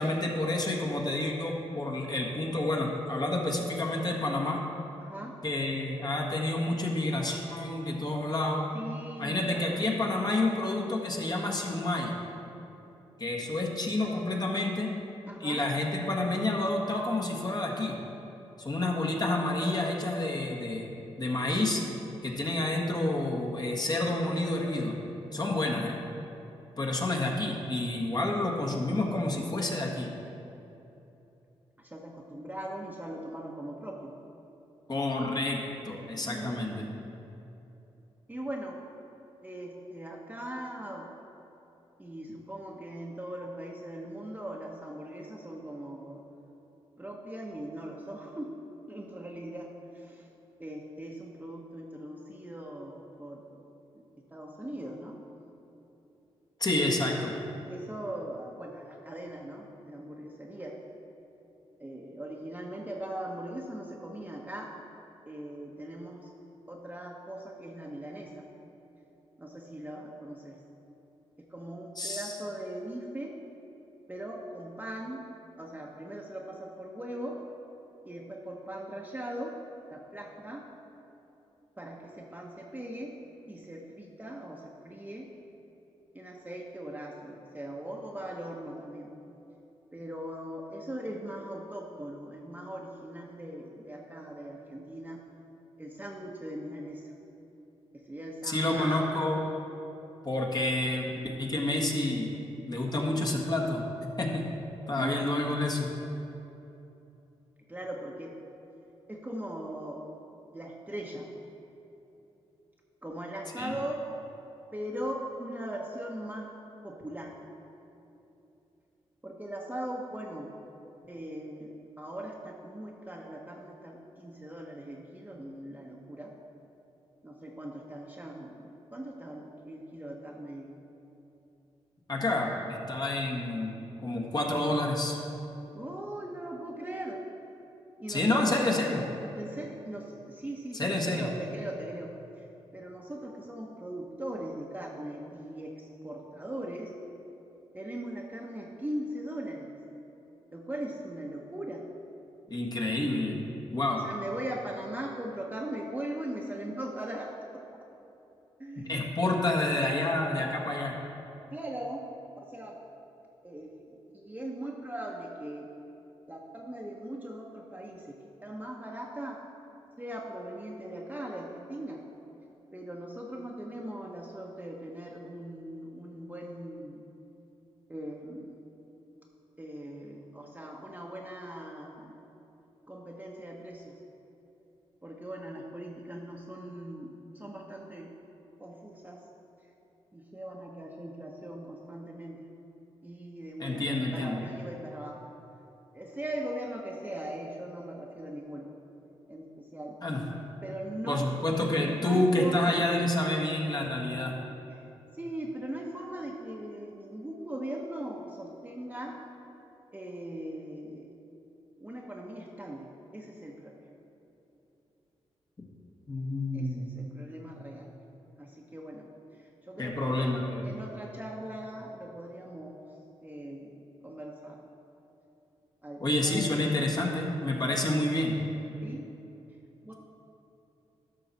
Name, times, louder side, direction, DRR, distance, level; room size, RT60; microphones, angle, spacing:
voice 1, 0.0-4.6 5.4-8.7 9.2-12.1 13.2-14.9 15.4-18.0 18.6-20.9 21.2-21.8 22.2-25.0 25.3-26.0 26.8-30.1 34.9-36.9 56.6-57.3 72.0-72.2 98.4-99.4 100.2-102.3 102.6-104.5 104.9-105.9 113.6-113.7 132.1-133.7 134.0-135.2 138.1-139.0 140.7-141.2 152.5-153.4 153.7-154.0 158.8-161.0 193.6-194.4 200.0-200.2 201.1-204.3 216.1-216.9 219.8-220.6 226.0-228.4, left 2 dB, 35° left, -1 dB, 1.6 m, -29 dB
voice 2, 5.0-5.4 8.7-9.9 13.4-13.5 15.3-15.6 31.8-34.1 36.2-36.6 38.3-38.8 39.4-41.1 42.0-46.2 47.0-48.5 48.9-50.3 50.6-53.4 53.9-54.0 54.3-55.2 56.7-57.4 57.7-60.8 61.8-64.7 65.3-66.3 66.7-68.5 69.4-70.6 71.4-73.3 74.1-75.2 75.6-77.4 78.0-79.5 79.9-80.6 81.8-83.1 83.5-85.3 86.1-89.1 89.9-95.2 95.8-97.1 97.9-99.6 100.6-101.3 105.0-105.3 107.7-108.4 109.1-110.0 110.5-111.3 113.0-114.0 114.7-116.5 116.8-117.4 119.2-120.5 121.1-126.3 127.2-130.8 132.3-133.0 135.7-137.2 138.0-138.8 139.3-142.4 142.7-146.9 147.7-149.7 150.5-151.8 153.8-157.7 158.6-159.1 161.5-162.1 162.4-162.8 163.4-165.7 166.3-169.4 170.0-172.0 172.7-177.0 177.9-178.6 179.6-182.2 182.9-184.0 185.0-188.1 188.6-189.2 190.1-192.4 193.0-195.2 195.9-198.7 199.3-200.0 200.2-203.0 204.7-204.8 205.1-209.2 209.9-211.1 211.8-213.8 216.5-217.9 218.4-220.3 220.6-222.8 223.2-224.6 225.8-226.6 227.7-227.8 228.8-229.0 229.8-229.9, right 1 dB, 15° right, -2 dB, 1.0 m, -40 dB
12.5 x 5.8 x 4.2 m, 2.9 s
cardioid pair, 60°, 11 cm